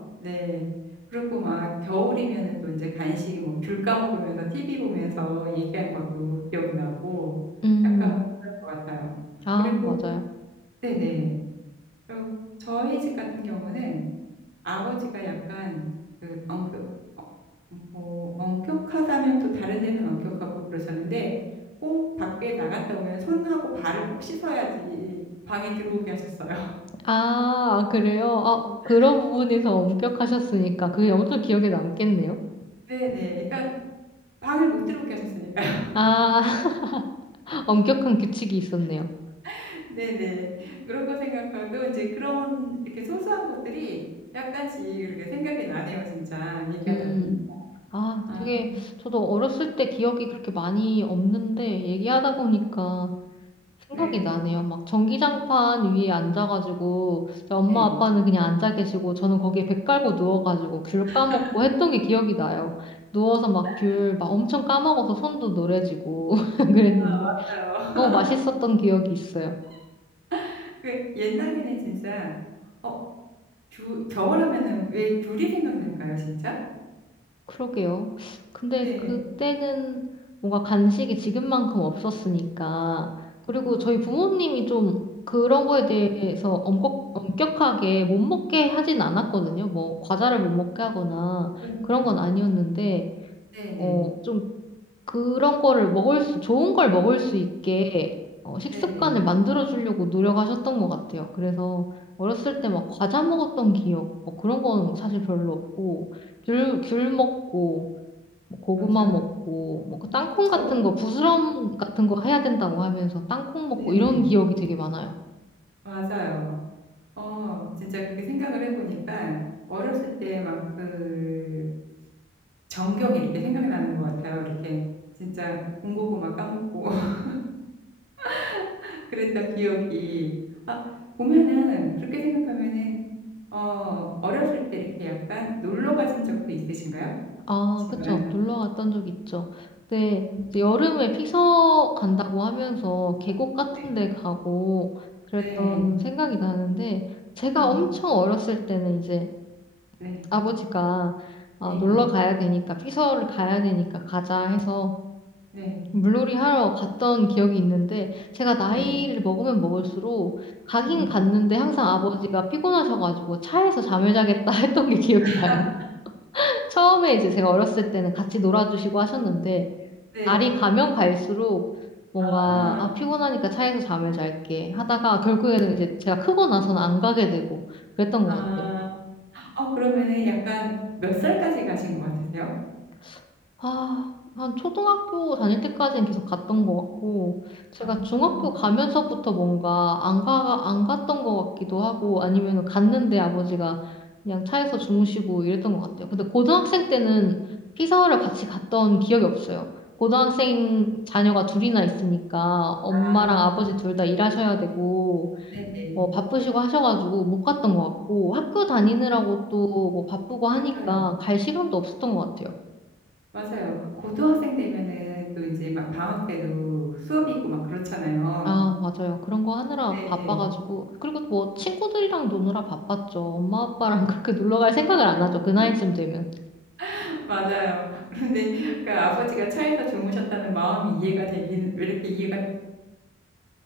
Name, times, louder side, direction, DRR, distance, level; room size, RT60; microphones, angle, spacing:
voice 1, 0.2-0.7 1.1-7.3 8.0-9.1 9.6-9.9 10.8-11.4 12.1-12.3 12.6-14.0 14.6-15.9 16.2-16.8 17.7-21.3 21.8-25.2 25.5-26.7 28.8-28.9 32.9-33.6 34.4-35.9 39.4-44.0 44.3-47.3 48.3-48.8 53.9-54.5 57.6-57.9 61.0-61.4 63.6-64.0 66.9-68.3 70.3-72.3 72.8-72.9 73.7-76.5 78.8-79.2 83.6-84.0 91.6-91.8 92.0-92.1 93.5-94.0 98.7-99.2 108.8-109.2 110.0-110.1 110.5-110.7 113.7-114.2 115.8-116.5 117.2-119.4 119.7-121.7 122.7-124.8 125.2-125.6 125.8-127.4 128.2-130.3 131.2-133.0 133.5-137.1 137.9-138.2 140.2-140.5 143.8-143.9 145.4-145.8 147.6-147.8 150.0-150.2 151.6-151.9 155.5-155.8 158.7-158.9 160.8-161.1 165.2-165.6 170.1-170.3 172.2-173.0 178.3-179.0 179.3-180.7 181.0-182.5 187.8-188.0 188.2-188.5 202.9-203.7 205.5-206.0 210.5-211.0 213.3-218.6 219.9-220.4 225.6-225.7 226.8-232.4, right 1 dB, 60° right, -1 dB, 3.0 m, -28 dB
voice 2, 7.6-8.2 9.5-10.2 27.0-32.4 35.9-37.0 37.5-39.1 46.9-47.4 47.9-53.1 53.9-67.3 68.0-68.3 68.6-69.6 77.5-78.4 78.6-80.0 80.4-83.1 83.5-85.0 85.3-86.9 87.2-93.0 93.8-94.4 95.1-98.1 98.4-101.8 102.2-104.0 104.4-106.1 106.5-107.3 107.5-107.9 108.6-115.1 137.5-140.2 140.5-145.0 145.3-147.0 147.4-149.3 150.3-154.9 155.9-165.6 166.3-169.7 170.3-171.6 172.1-178.7 183.0-183.2 183.6-184.1 184.4-187.3 187.7-194.0 194.2-197.4 197.8-199.6 200.0-205.5 206.0-212.5 218.4-226.3, left 1 dB, 30° left, 7 dB, 0.7 m, -23 dB
8.9 x 5.5 x 7.5 m, 1.0 s
head